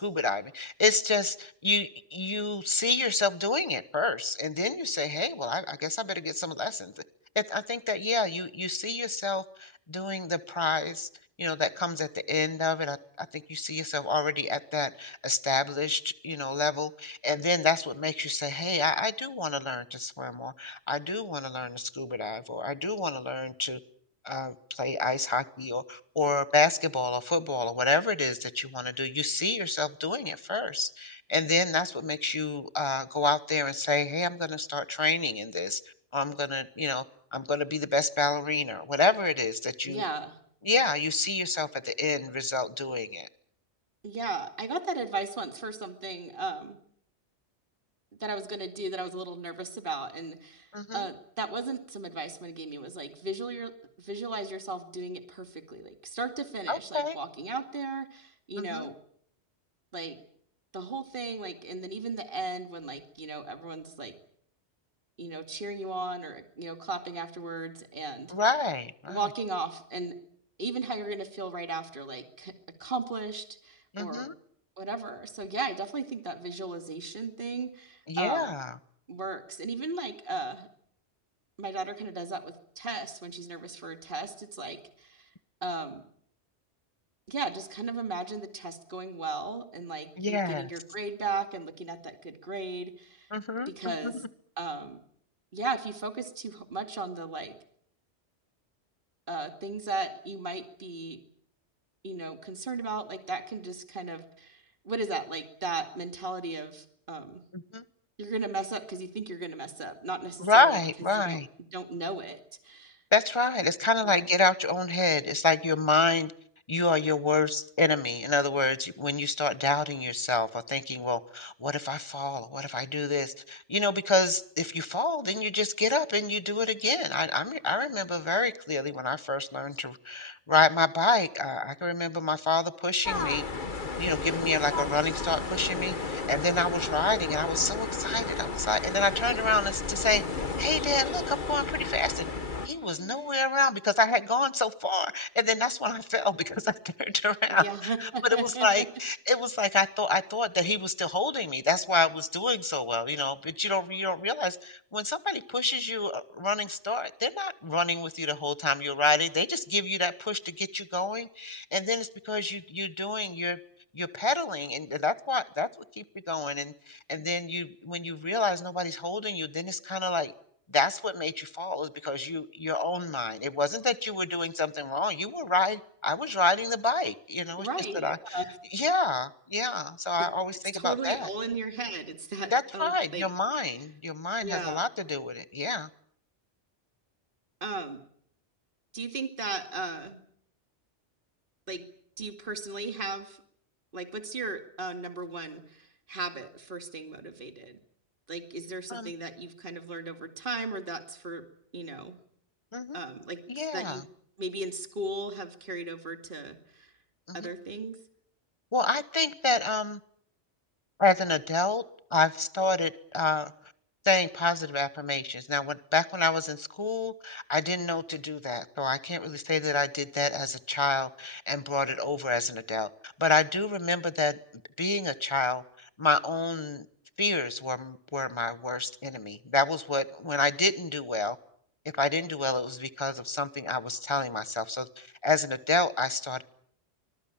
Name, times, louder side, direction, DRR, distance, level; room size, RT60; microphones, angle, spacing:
voice 1, 0.0-6.9 7.3-11.1 11.4-23.8 24.2-35.8 36.1-37.0 37.3-40.0 40.6-43.3 50.7-51.1 56.7-57.2 58.6-58.9 68.3-69.2 73.9-74.3 78.1-78.7 90.2-90.7 93.3-94.1 107.5-107.8 110.4-111.5 113.1-116.3 116.7-133.4 134.0-142.3 142.6-163.6 163.9-165.7 166.0-170.3 170.7-177.7 177.9-178.4 178.7-181.3 182.5-185.9 198.9-199.1 202.7-203.0 203.5-204.0 207.3-207.5 208.7-210.0 211.0-211.8 212.1-213.5 214.0-224.4 224.8-226.9 227.2-231.4 231.9-236.4, left 3 dB, 25° left, 15 dB, 1.1 m, -28 dB
voice 2, 39.9-40.4 44.0-46.8 48.2-58.9 59.9-60.2 60.7-64.1 65.2-68.3 69.1-70.1 70.6-72.5 72.8-74.3 74.8-78.5 79.1-80.7 81.6-85.3 85.6-86.0 87.3-93.3 93.7-94.1 94.6-95.0 95.5-97.6 99.3-101.2 102.0-107.4 108.2-110.8 111.1-111.4 111.7-112.4 112.6-113.0 114.0-114.3 147.5-148.9 177.6-178.5 180.7-183.3 184.4-184.8 187.6-188.0 188.9-190.2 191.7-191.9 192.2-193.4 193.9-197.8 198.3-201.4 201.7-202.2 202.9-204.0 204.4-206.9 207.3-208.0, right 3 dB, 50° right, 7 dB, 2.5 m, -36 dB
sound 1, 133.0-142.7, left 4 dB, 45° left, 1.4 m, -33 dB
sound 2, 136.9-143.3, equal, 85° left, 8.6 m, -52 dB
25.0 x 20.5 x 8.8 m, 0.64 s
omnidirectional pair, 1.2 m